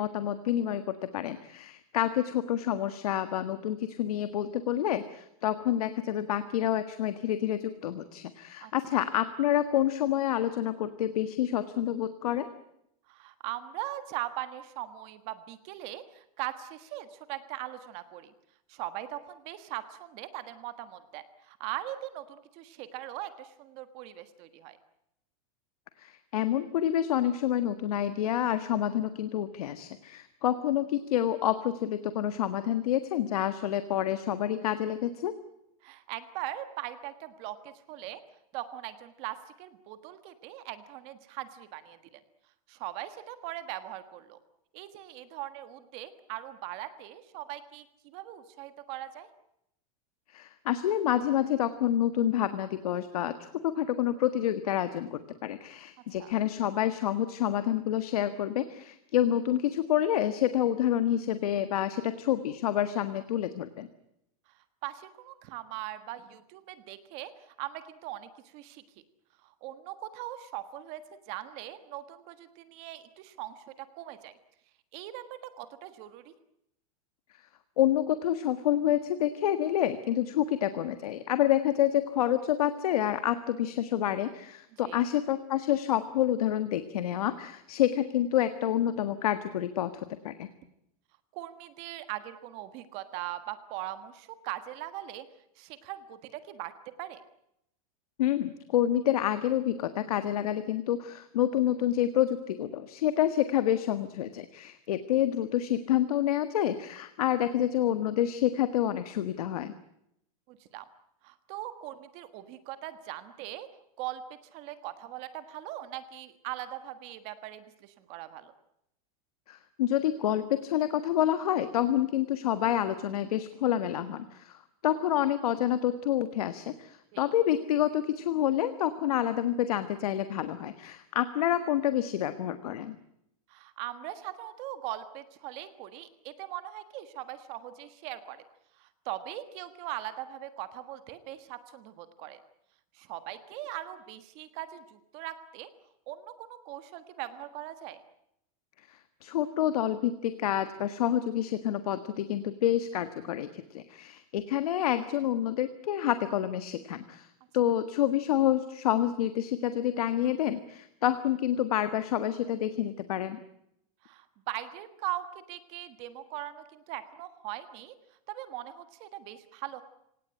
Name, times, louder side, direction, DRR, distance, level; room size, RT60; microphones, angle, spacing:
voice 1, 0.0-12.5 26.0-35.3 50.3-63.9 77.8-90.5 98.2-109.7 119.5-133.0 148.9-157.3 157.5-163.4, left 11 dB, 75° left, 11 dB, 1.6 m, -28 dB
voice 2, 8.6-9.0 13.1-18.3 18.7-24.8 35.8-38.2 38.5-42.2 42.7-44.4 44.7-49.3 56.2-56.3 64.8-67.3 67.6-68.8 69.4-74.3 74.9-76.3 84.7-85.0 91.3-95.3 95.6-96.7 97.0-97.2 110.5-110.8 111.2-113.7 114.0-114.2 114.5-118.5 127.1-127.2 133.5-138.4 138.8-142.4 142.9-145.7 146.1-148.0 164.0-167.9 168.3-169.8, right 14 dB, 35° right, 11 dB, 1.5 m, -40 dB
26.0 x 18.0 x 9.9 m, 0.79 s
supercardioid pair, 175°, 19 cm